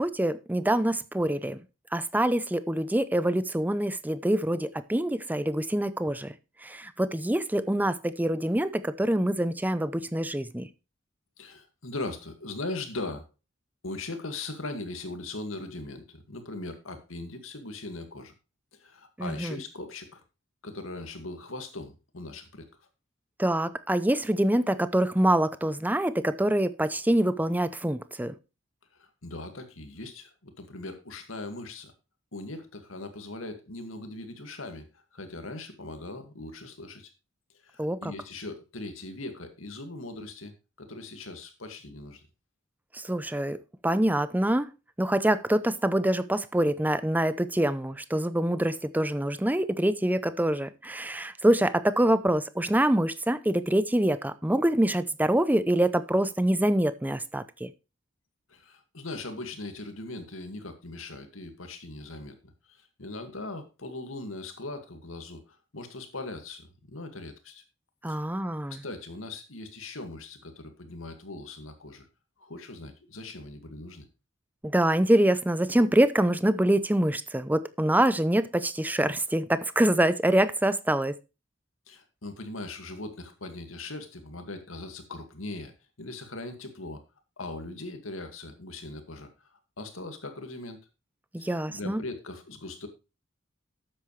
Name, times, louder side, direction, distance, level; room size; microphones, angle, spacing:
voice 1, 0.0-1.6 1.9-6.3 6.6-10.7 19.2-19.6 23.4-28.3 37.8-38.1 42.9-43.6 43.8-44.7 45.0-57.7 68.0-68.8 74.6-81.1 91.3-92.0, right 1 dB, 10° right, 0.7 m, -25 dB
voice 2, 11.4-13.3 13.8-18.3 18.7-20.2 20.6-22.7 28.9-31.9 32.3-37.1 37.6-42.2 58.5-67.6 68.1-68.3 68.7-72.1 72.4-74.1 81.9-85.7 86.0-87.0 87.4-90.8 91.4-92.9, left 2 dB, 85° left, 2.2 m, -40 dB
12.0 x 8.6 x 3.3 m
head